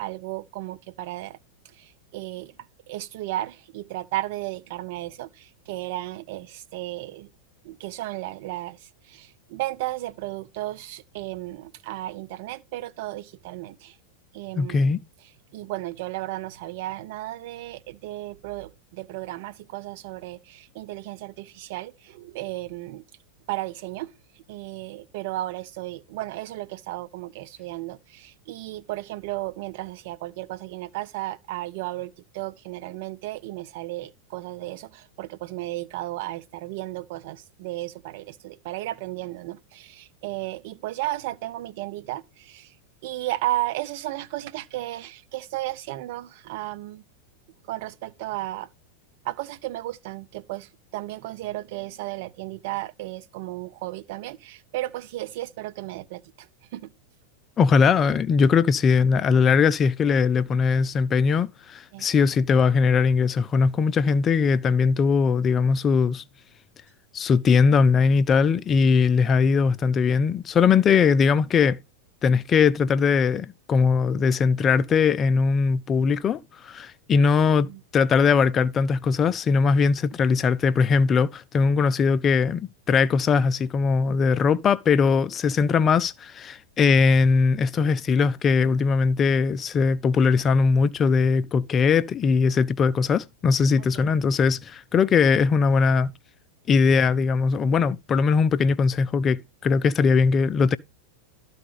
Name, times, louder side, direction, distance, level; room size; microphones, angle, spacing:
voice 1, 0.0-1.4 1.8-2.6 2.9-7.3 7.6-14.0 14.3-15.0 15.5-23.0 23.5-24.1 24.5-42.7 43.0-47.1 47.7-48.7 49.2-56.5 56.7-56.9 61.9-62.1 77.5-77.8 93.8-94.1, right 16 dB, 50° right, 0.7 m, -34 dB
voice 2, 14.6-15.0 57.6-66.2 67.1-71.8 72.2-77.7 77.9-96.1 96.7-100.8, left 5 dB, 25° left, 0.4 m, -20 dB
12.5 x 4.2 x 5.0 m
figure-of-eight pair, 90°, 0 cm